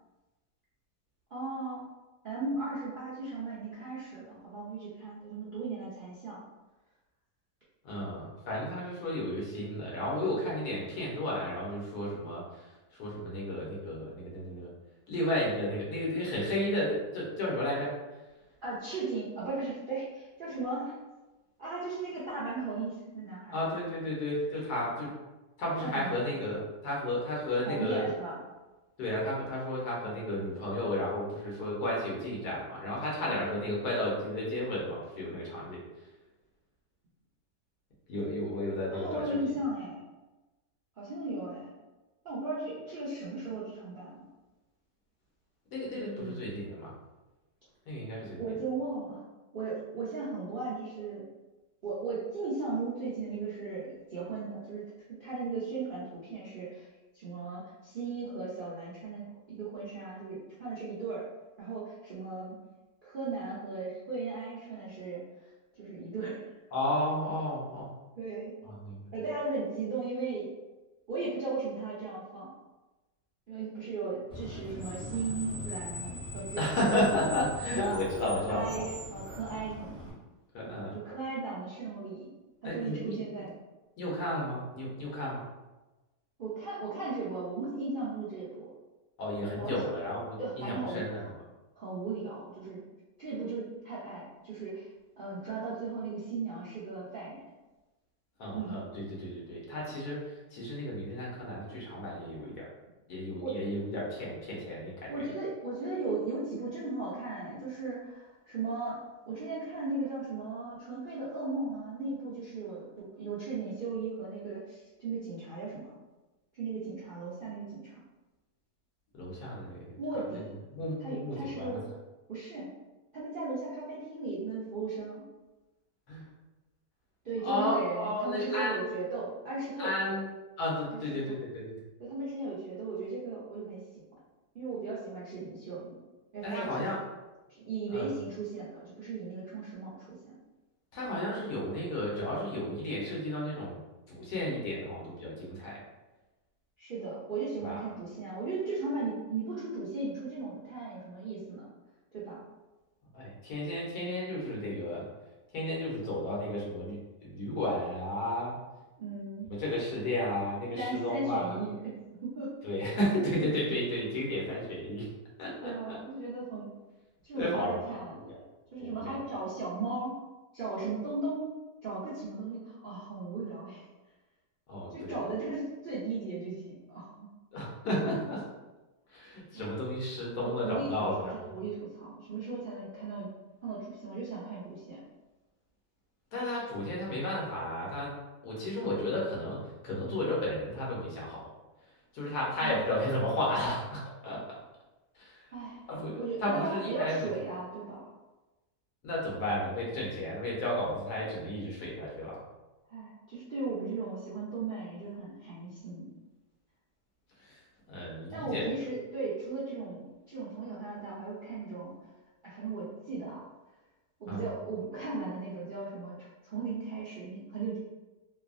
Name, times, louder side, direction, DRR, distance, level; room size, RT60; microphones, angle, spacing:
voice 1, 1.3-1.8 2.2-6.4 18.6-21.0 21.6-23.6 25.8-26.2 27.5-28.4 33.3-33.6 38.9-40.1 41.0-41.7 42.2-44.3 45.9-46.5 48.4-49.2 49.5-51.2 51.8-56.9 57.1-61.3 61.6-62.5 63.0-65.2 65.8-66.4 68.2-68.6 69.1-70.5 71.1-72.5 73.5-77.0 77.7-78.0 78.5-80.1 80.6-82.3 82.7-83.5 86.4-88.7 89.6-89.9 90.4-91.1 91.8-92.8 93.2-94.9 95.2-97.4 98.5-98.8 103.4-103.6 105.1-109.0 109.3-115.9 116.5-118.0 120.0-120.5 121.0-121.9 122.3-122.7 123.1-125.3 127.2-130.1 130.9-131.0 131.3-131.4 132.0-134.0 134.5-136.0 136.3-136.8 137.5-140.4 146.8-151.7 152.1-152.4 159.0-159.5 160.7-162.6 165.6-166.7 167.2-168.3 168.7-170.2 170.5-171.5 171.8-173.8 174.9-177.3 179.5-179.7 180.4-180.9 181.2-183.3 183.6-185.0 192.6-192.8 195.5-195.8 196.2-198.1 202.9-206.1 208.3-211.9 212.4-213.4 214.2-217.8, right 3 dB, 60° right, -10 dB, 0.5 m, -37 dB
voice 2, 7.8-14.7 15.1-17.9 23.5-25.1 25.6-28.1 29.0-35.8 38.1-39.2 45.7-46.9 47.9-48.5 66.7-67.9 68.6-69.1 76.6-78.8 80.5-81.0 82.6-83.2 84.0-85.5 89.2-91.2 98.4-102.7 103.1-105.3 119.1-119.9 120.7-121.8 126.1-126.2 127.4-128.9 129.8-130.3 130.6-131.8 136.4-137.0 137.9-138.1 140.9-143.8 144.1-145.8 147.6-147.8 153.1-155.1 155.5-158.6 159.5-161.5 162.6-165.1 165.4-166.0 167.3-167.8 168.2-168.4 168.8-169.1 174.7-175.2 177.5-178.4 179.1-181.3 186.3-188.1 188.4-191.5 192.1-194.6 195.1-195.4 195.9-197.3 199.0-202.4 207.4-207.6 207.9-208.7 214.3-214.5, left 1 dB, 80° left, -4 dB, 1.4 m, -33 dB
Screech, 74.3-80.1, left 1 dB, 5° left, 0.6 m, -41 dB
3.2 x 2.0 x 2.4 m, 1.1 s
omnidirectional pair, 1.7 m